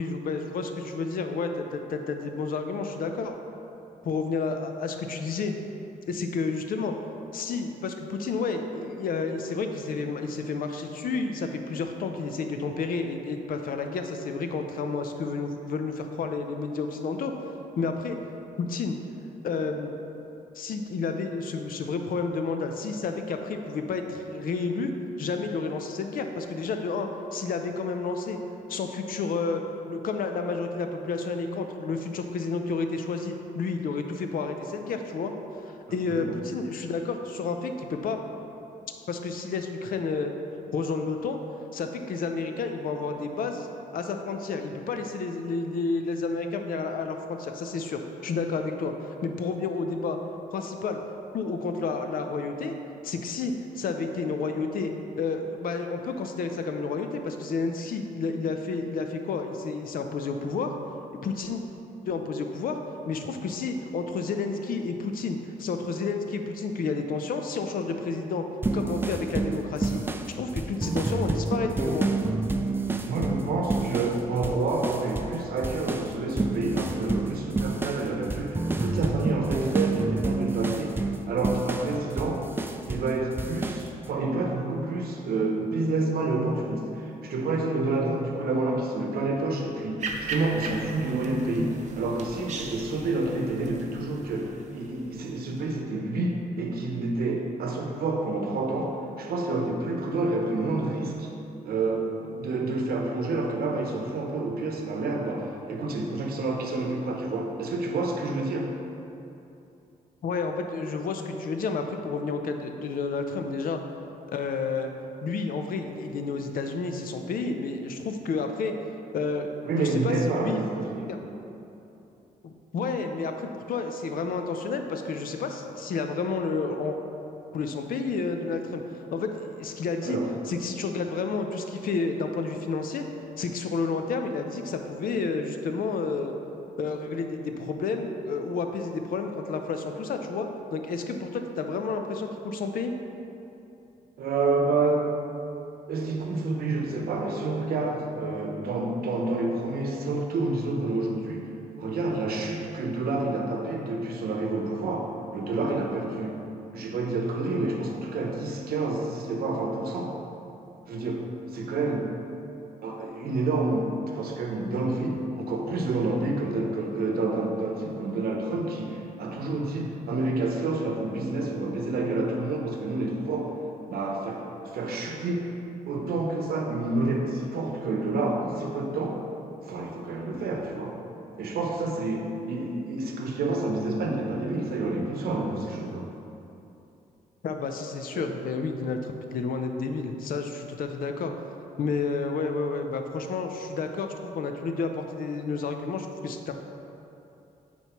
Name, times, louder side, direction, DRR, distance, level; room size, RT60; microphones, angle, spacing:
voice 1, 0.0-3.4 4.0-5.5 6.1-6.9 7.3-17.3 17.8-18.2 18.6-19.0 19.4-19.9 20.5-24.9 25.2-28.4 28.7-29.6 29.9-35.3 35.6-38.2 39.1-40.3 40.7-41.4 41.7-43.7 43.9-50.2 50.5-51.0 51.3-52.7 53.0-54.9 55.2-60.7 61.2-61.6 62.1-62.8 63.1-68.4 68.7-70.0 70.3-72.1 110.2-113.8 114.3-114.9 115.2-118.7 119.1-119.5 119.8-120.6 121.1-121.2 122.4-127.0 127.5-128.8 129.1-130.2 130.5-133.0 133.4-136.3 136.8-142.9 187.4-191.3 191.8-196.5, left 4 dB, 70° left, 6 dB, 0.5 m, -30 dB
sound 1, 68.6-74.2 74.4-75.4 75.6-83.1 83.4-83.8, right 3 dB, 15° right, 0.3 m, -28 dB
voice 2, 73.0-82.4 82.9-98.9 99.2-101.3 101.6-108.7 119.6-121.1 130.0-130.3 144.2-145.1 145.9-151.5 151.8-156.4 156.7-160.1 160.9-161.2 161.5-162.1 162.8-173.5 173.9-175.5 175.9-179.2 179.6-180.9 181.3-186.1 188.1-188.3, right 2 dB, 80° right, 2 dB, 0.8 m, -29 dB
sound 2, 90.0-95.6, right 4 dB, 50° right, 0.6 m, -38 dB
9.0 x 4.3 x 3.0 m, 2.9 s
cardioid pair, 105°, 15 cm